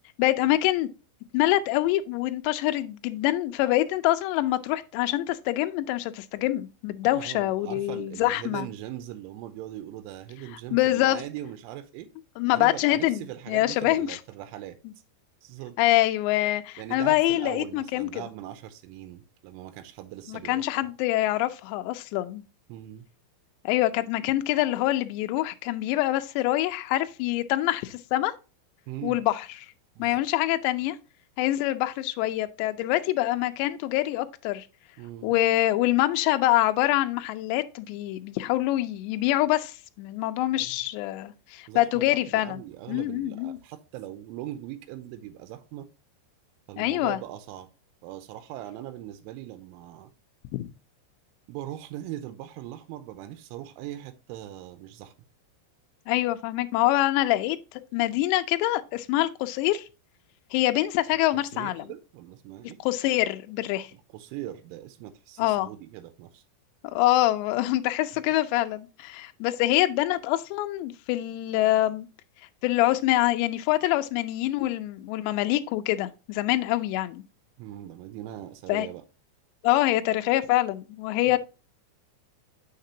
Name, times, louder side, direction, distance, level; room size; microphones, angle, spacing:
voice 1, 0.2-0.9 1.3-8.7 10.7-11.2 12.4-13.2 13.5-14.2 15.8-18.2 20.3-22.4 23.7-28.3 29.0-29.5 30.0-31.0 31.4-34.6 35.2-42.6 42.9-43.6 46.8-47.2 50.5-50.7 56.1-57.6 57.9-59.8 60.5-61.8 62.8-63.9 65.4-65.7 66.9-72.1 72.6-77.2 78.7-78.9 79.6-81.4, left 16 dB, 80° left, 2.6 m, -25 dB
voice 2, 7.1-12.1 12.5-14.8 15.4-15.8 16.8-20.6 22.7-23.1 28.9-29.2 30.0-30.2 35.0-35.3 40.6-40.8 41.7-45.9 46.7-47.7 48.0-50.1 51.5-55.1 61.5-62.8 64.1-66.4 77.6-79.0 81.3-81.4, right 13 dB, 90° right, 3.2 m, -40 dB
6.7 x 6.7 x 2.7 m
omnidirectional pair, 5.5 m